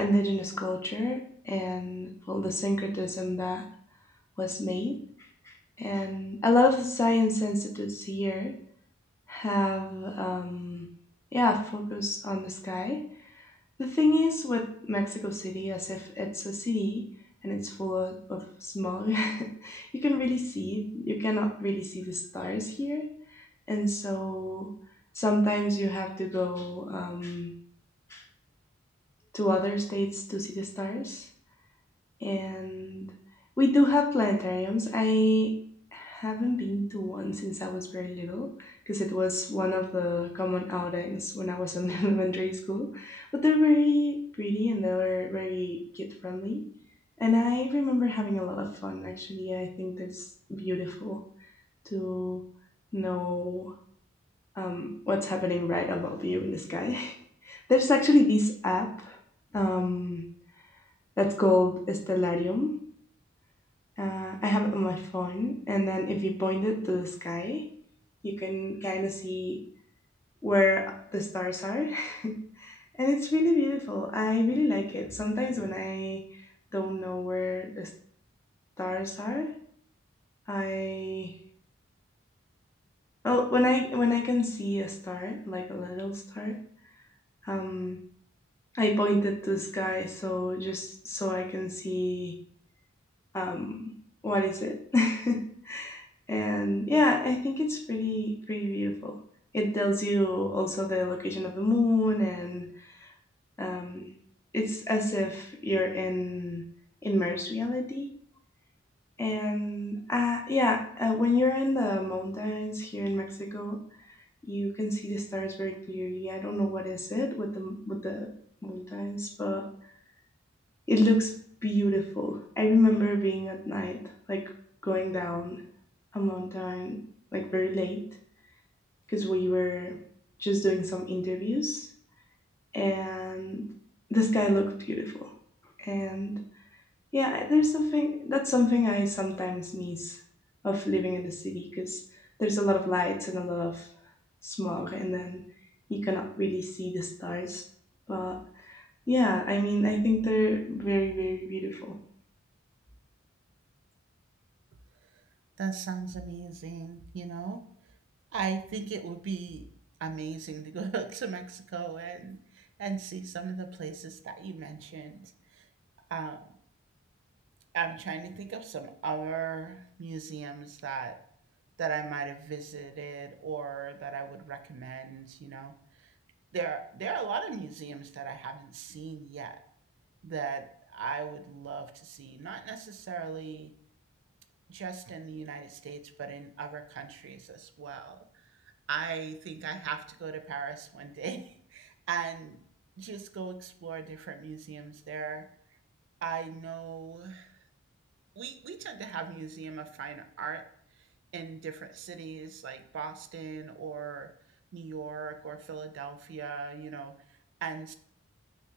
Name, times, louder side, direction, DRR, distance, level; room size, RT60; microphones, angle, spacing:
voice 1, 0.0-3.6 4.4-5.0 5.5-8.5 9.3-10.9 11.3-13.0 13.8-17.1 17.4-23.1 23.3-24.7 25.1-27.5 28.1-28.2 29.3-31.3 32.2-33.1 33.6-35.5 35.9-46.6 47.2-51.2 51.9-52.4 52.9-53.7 54.6-57.2 57.4-59.2 59.5-60.2 61.2-62.8 64.0-67.6 68.2-69.6 70.4-76.4 76.7-77.9 78.8-79.5 80.5-81.3 83.2-86.6 87.4-88.0 88.7-92.4 93.3-93.9 94.2-99.2 99.5-103.1 103.6-104.1 104.5-106.7 107.0-108.1 109.2-113.8 114.4-118.3 118.6-119.6 120.9-121.3 121.6-124.0 124.3-124.4 124.8-125.6 126.1-127.0 127.3-128.0 129.1-130.0 130.4-131.9 132.7-133.7 134.1-135.3 135.8-136.4 137.1-140.2 140.6-142.0 142.4-143.9 144.4-145.4 145.9-147.6 148.1-148.4 148.7-152.0, left 1 dB, 15° left, 3 dB, 0.3 m, -28 dB
voice 2, 155.6-157.6 158.3-159.7 160.0-165.7 166.1-166.5 167.7-171.2 171.8-175.7 176.0-176.1 176.5-179.6 180.2-183.7 184.7-188.2 188.6-192.6 193.0-195.5 196.2-197.5 198.4-200.6 201.3-204.3 204.7-207.1 207.6-207.9, right 6 dB, 70° right, 8 dB, 0.3 m, -37 dB
3.0 x 2.8 x 3.3 m, 0.63 s
head